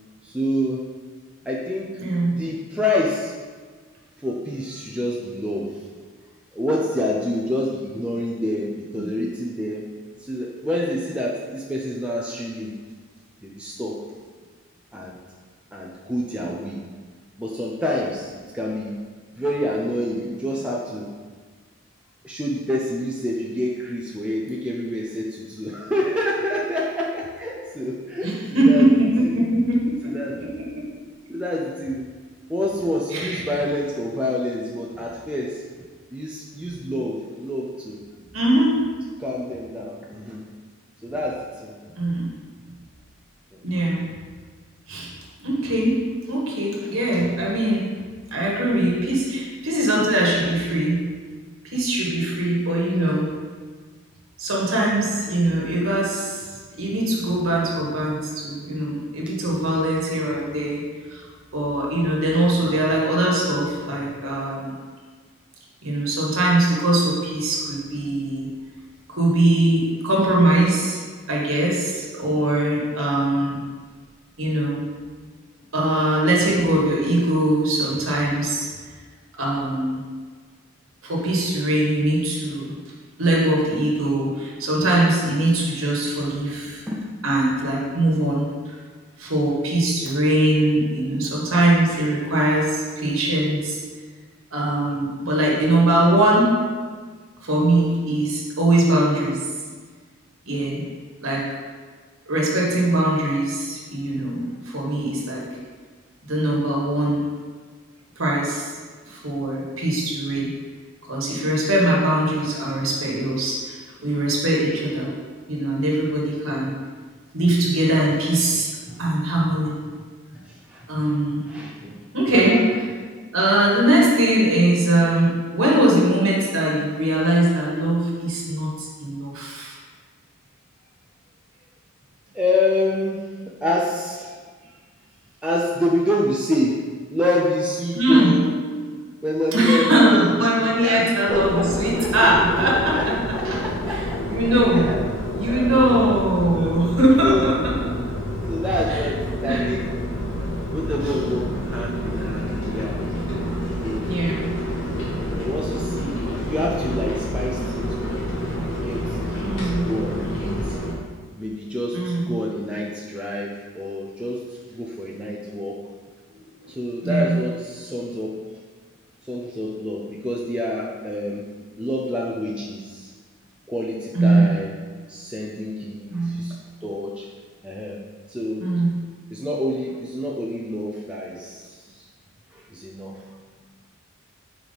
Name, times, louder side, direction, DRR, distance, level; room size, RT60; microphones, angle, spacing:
voice 1, 0.2-0.9 1.5-2.0 2.3-3.3 4.2-5.8 6.5-9.9 10.2-12.7 13.4-14.0 14.9-15.2 15.7-16.8 17.4-18.3 18.5-19.0 19.4-21.1 22.2-28.9 29.2-29.4 30.0-30.4 31.3-32.0 32.5-35.6 36.1-38.0 39.2-40.4 41.0-41.7 72.2-72.4 86.9-87.0 120.5-120.8 121.5-121.9 122.3-122.6 132.3-133.3 133.6-134.4 135.4-136.8 137.1-138.5 139.2-144.2 144.7-145.0 145.5-145.7 146.5-146.8 147.2-147.5 148.5-150.2 150.7-153.0 153.8-154.1 155.2-158.2 158.8-160.8 161.4-165.8 166.8-168.4 169.3-171.5 171.8-173.1 173.7-174.8 175.1-177.3 177.6-178.0 178.3-178.7 179.3-181.9 182.5-183.2, left 1 dB, 5° right, -3 dB, 0.4 m, -27 dB
voice 2, 2.0-2.4 8.9-9.1 28.2-30.1 30.4-30.5 30.8-30.9 33.1-33.4 38.3-38.8 42.0-42.3 43.6-44.1 44.9-45.1 45.4-46.0 46.3-47.9 48.3-51.0 51.6-53.3 54.4-56.5 56.8-60.8 61.1-61.2 61.5-64.7 65.8-68.5 69.1-71.0 71.3-73.6 74.4-74.8 75.7-78.7 79.4-80.0 81.0-82.7 83.2-86.8 87.2-88.7 89.2-93.8 94.5-96.5 97.4-99.4 100.5-100.8 101.2-101.4 102.3-105.4 106.3-107.2 108.2-108.7 109.1-110.5 111.1-115.1 115.5-116.7 117.3-119.7 120.9-121.4 122.1-122.8 123.3-129.7 137.9-138.3 139.5-143.1 143.4-143.6 143.9-144.0 144.3-144.9 145.4-147.7 148.9-149.0 149.4-149.7 154.0-154.6 159.4-159.9 161.9-162.4 166.6-166.7 167.0-167.4 174.1-174.6 176.1-176.5 178.6-179.0, right 1 dB, 75° right, -3 dB, 1.4 m, -21 dB
kettle A monaural kitchen, 141.3-160.9, left 1 dB, 65° left, 0.9 m, -28 dB
5.1 x 4.5 x 4.0 m, 1.5 s
head